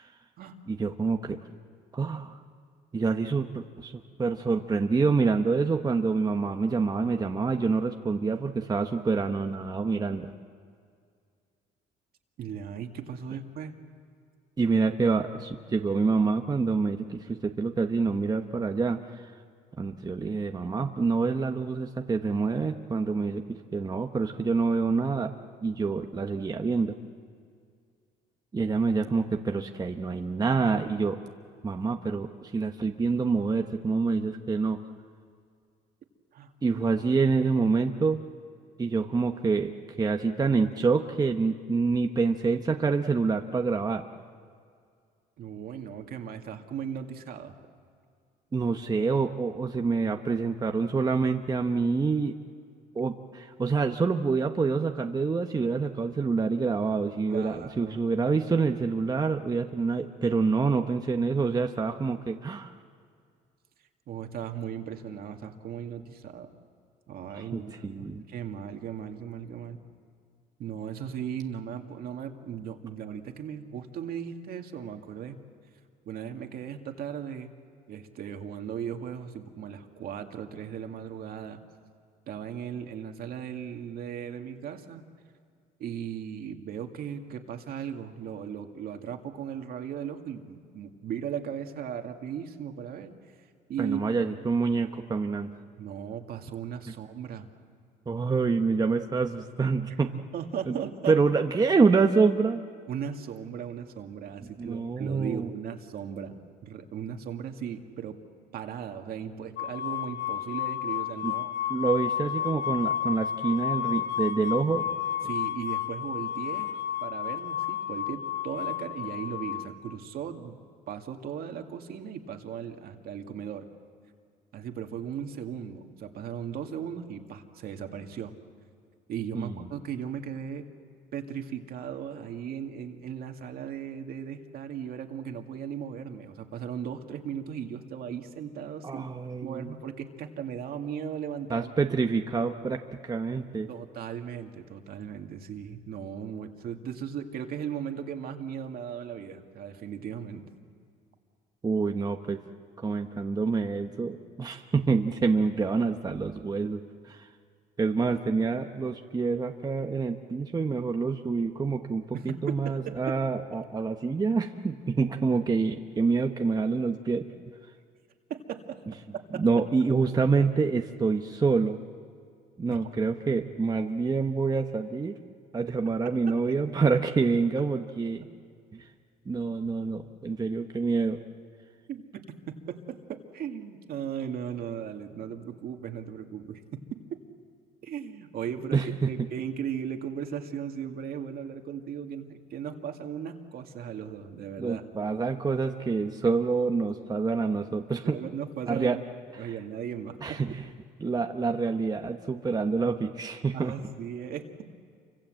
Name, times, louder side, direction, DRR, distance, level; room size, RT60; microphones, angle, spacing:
voice 1, 0.7-1.4 1.9-2.4 2.9-10.3 14.6-19.3 19.8-25.3 25.6-27.0 28.5-31.2 31.6-34.8 36.6-38.2 38.8-44.0 48.5-52.3 52.9-62.7 67.3-68.2 93.8-95.5 98.1-100.1 100.7-100.8 101.1-102.6 104.6-105.5 111.2-111.3 111.7-115.0 129.3-129.5 138.8-139.7 141.5-143.7 151.6-152.4 152.8-157.3 157.8-167.3 169.4-171.8 172.6-175.2 175.5-178.2 178.7-178.8 179.3-181.2 188.7-189.1 194.6-198.2 198.7-199.0 199.4-199.5 200.2-200.6 201.0-203.7, right 4 dB, 20° right, 4 dB, 1.1 m, -27 dB
voice 2, 12.4-13.7 36.3-36.8 45.4-47.5 57.3-58.0 64.1-66.5 67.1-69.8 70.6-75.4 76.1-77.5 77.9-81.6 82.3-85.0 85.8-93.1 93.7-94.0 95.8-97.5 100.3-101.1 102.9-108.2 108.5-111.5 115.3-116.7 117.0-120.6 120.9-123.7 124.5-128.3 129.1-130.7 131.1-139.0 139.4-141.7 143.7-150.5 158.5-158.6 162.1-163.2 163.5-163.6 168.3-169.4 172.7-172.9 181.9-182.0 182.5-186.6 187.1-187.2 187.8-195.1 195.7-195.8 198.1-199.0 199.4-200.4 203.5-204.5, right 8 dB, 65° right, 4 dB, 2.2 m, -37 dB
Wineglass Ringing (Finger on rim), 109.6-119.7, left 10 dB, 75° left, 1.1 m, -31 dB
28.5 x 25.0 x 7.8 m, 2.2 s
cardioid pair, 110°, 17 cm